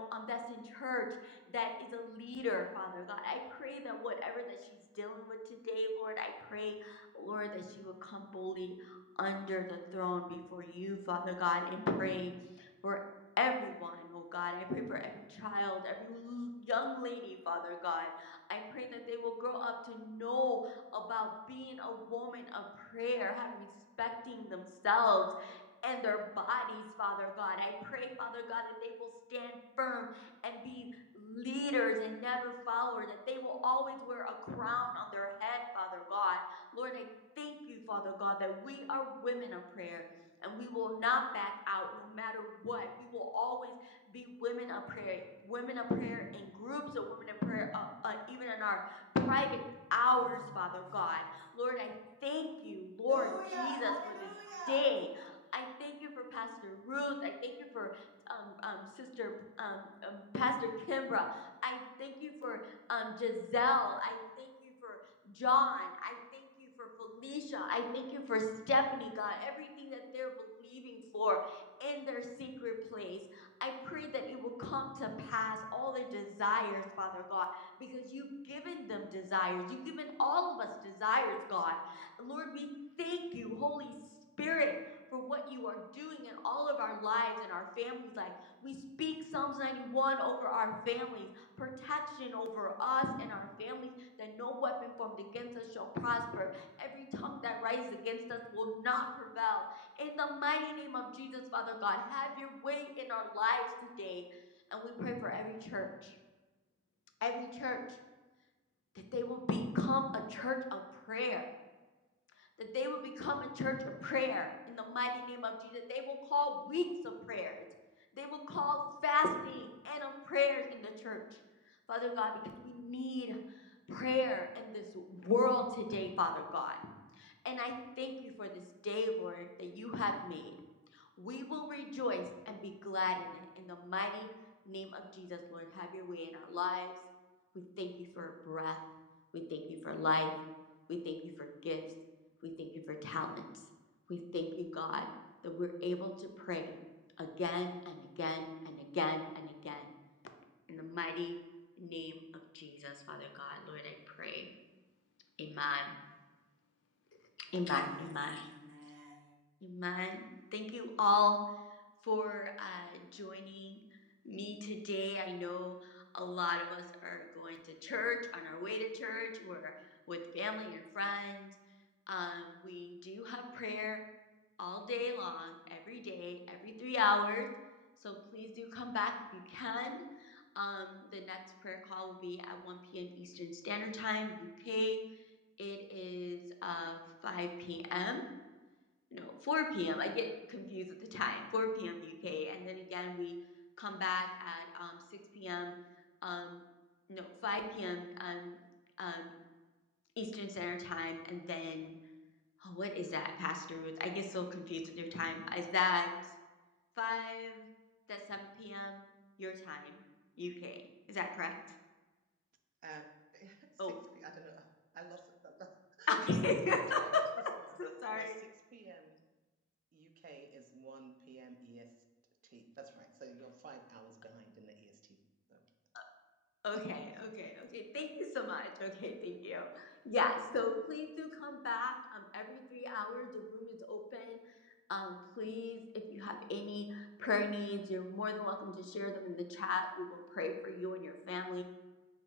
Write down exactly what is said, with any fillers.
um, that's in church, that is a leader, Father God. I pray that whatever that she's dealing with today, Lord, I pray, Lord, that she will come boldly under the throne before you, Father God, and pray for everyone, oh God. I pray for every child, every young lady, Father God. I pray that they will grow up to know about being a woman of prayer, how to respecting themselves and their bodies, Father God. I pray, Father God, that they will stand firm and be leaders and never followers, that they will always wear a crown on their head, Father God. Lord, I thank you, Father God, that we are women of prayer and we will not back out no matter what. We will always be women of prayer, women of prayer in groups or women of prayer, uh, uh, even in our private hours, Father God. Lord, I thank you, Lord Hallelujah. Jesus, for this day. I thank you for Pastor Ruth. I thank you for um, um, Sister um, um, Pastor Kimbra. I thank you for um, Giselle. I thank you for John. I thank you for Felicia. I thank you for Stephanie, God. Everything that they're believing for in their secret place, I pray that it will come to pass, all their desires, Father God, because you've given them desires. You've given all of us desires, God. Lord, we thank you, Holy Spirit, for what you are doing in all of our lives and our families' life. We speak Psalms ninety-one over our families, protection over us and our families, that no weapon formed against us shall prosper. Every tongue that rises against us will not prevail. In the mighty name of Jesus, Father God, have your way in our lives today. And we pray for every church, every church, that they will become a church of prayer. That they will become a church of prayer in the mighty name of Jesus. They will call weeks of prayers. They will call fasting and of prayers in the church, Father God, because we need prayer in this world today, Father God. And I thank you for this day, Lord, that you have made. We will rejoice and be glad in it. In the mighty name of Jesus, Lord, have your way in our lives. We thank you for breath. We thank you for life. We thank you for gifts. We thank you for talents. We thank you, God, that we're able to pray again and again and again and again. In the mighty name of Jesus, Father God, Lord, I pray. Amen. Amen. Amen. Amen. Thank you all for uh, joining me today. I know a lot of us are going to church, on our way to church. We're with family and friends. Um, we do have prayer all day long, every day, every three hours. So please do come back if you can. Um, the next prayer call will be at one p.m. Eastern Standard Time, U K. It is uh, five p.m. No, four p.m. I get confused with the time. four p.m. U K. And then again, we come back at um, six p.m. Um, no, five p.m. Um, um, Eastern Standard Time. And then, oh, what is that, Pastor Ruth? I get so confused with your time. Is that five, that's seven p.m. your time, U K? Is that correct? Um, oh. six p.m. I don't know. I lost it. Okay. So sorry. six p.m. U K is one p.m. E S T. That's right. So you're five hours behind in the E S T. So. Okay, okay, okay. Thank you so much. Okay, thank you. Yeah, so please do come back um, every three hours. The room is open. Um, please, if you have any prayer needs, you're more than welcome to share them in the chat. We will pray for you and your family.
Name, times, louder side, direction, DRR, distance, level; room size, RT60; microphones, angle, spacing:
voice 1, 0.0-13.0 13.4-23.7 24.0-37.1 37.4-40.0 40.4-49.6 49.9-51.9 52.2-53.3 53.5-54.3 54.7-65.0 65.2-82.7 83.0-83.9 84.4-88.3 88.6-104.4 104.7-106.2 107.2-108.0 109.0-111.4 112.6-117.6 118.1-121.4 121.9-126.8 127.2-130.6 130.9-134.3 134.7-136.9 137.5-138.8 139.3-140.3 140.9-141.8 142.4-143.4 144.1-145.1 145.4-146.7 147.2-149.9 150.7-151.4 151.8-152.2 152.5-154.5 155.4-155.9 157.4-158.5 159.6-160.3 160.5-161.4 162.0-163.8 164.2-169.7 170.1-171.5 172.1-174.0 174.6-177.5 178.0-185.0 185.6-188.2 189.1-193.3 193.8-195.7 196.2-196.6 197.1-198.6 199.0-199.3 200.2-202.0 202.6-206.1 207.0-207.7 208.1-209.0 209.4-210.0 210.4-210.8 211.1-211.5 213.8-214.0 216.1-217.2 217.8-218.3 225.9-226.0 226.6-234.4 234.9-235.8 236.1-241.6, left 3 dB, 70° left, 7 dB, 0.4 m, -37 dB
voice 2, 53.1-54.8 157.6-157.7 158.4-159.3, equal, 65° right, 1 dB, 0.7 m, -42 dB
voice 3, 213.3-214.7 214.9-215.7 216.0-216.4 216.9-217.1 217.6-217.8 218.1-218.3 218.7-219.2 219.9-221.9 222.4-225.2 225.5-225.6 226.7-226.9, right 4 dB, 45° right, 7 dB, 0.3 m, -53 dB
5.7 x 2.2 x 2.8 m, 1.1 s
head